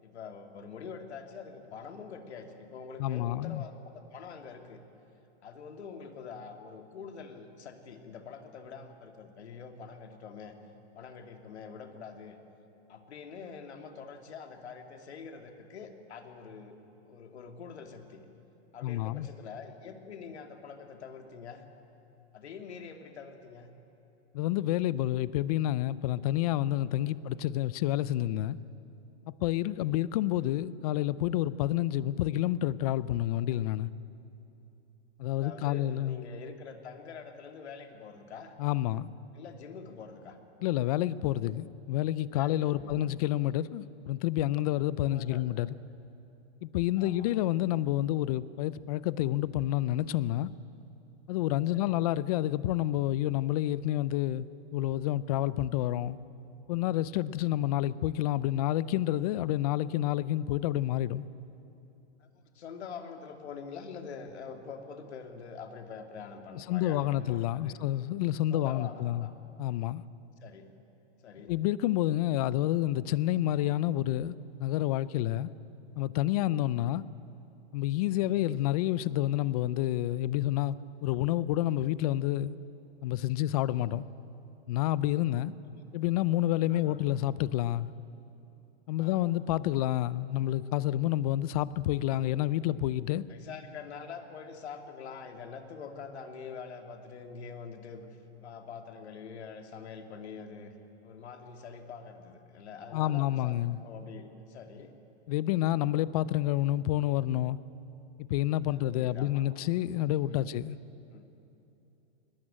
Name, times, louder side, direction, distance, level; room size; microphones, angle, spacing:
voice 1, 0.0-4.8 5.4-10.6 10.9-12.4 12.9-16.8 17.0-18.2 18.7-21.6 22.3-23.7 27.1-27.3 29.7-30.0 35.3-38.5 39.3-40.4 42.3-43.2 45.1-45.4 47.0-47.3 51.7-52.1 57.5-57.6 62.2-67.8 68.5-69.3 70.4-70.7 71.2-71.5 76.6-76.9 78.2-78.4 85.6-85.9 86.7-87.0 89.0-89.2 93.3-98.1 98.4-100.7 101.0-104.9 108.6-109.4 110.2-110.5 111.1-111.3, left 6 dB, 85° left, 2.7 m, -45 dB
voice 2, 3.0-3.6 18.8-19.3 24.3-28.6 29.3-33.9 35.2-36.2 38.6-39.1 40.6-45.7 46.6-50.5 51.3-54.5 54.7-56.2 56.7-61.2 66.6-69.3 69.6-70.0 71.5-74.3 74.6-75.5 76.0-77.0 77.7-80.8 81.0-82.5 83.0-84.0 84.7-85.5 85.9-87.9 88.9-93.2 102.9-103.8 105.3-107.6 108.2-110.8, left 14 dB, 35° left, 0.5 m, -29 dB
21.5 x 20.0 x 8.8 m
hypercardioid pair, 155°, 32 cm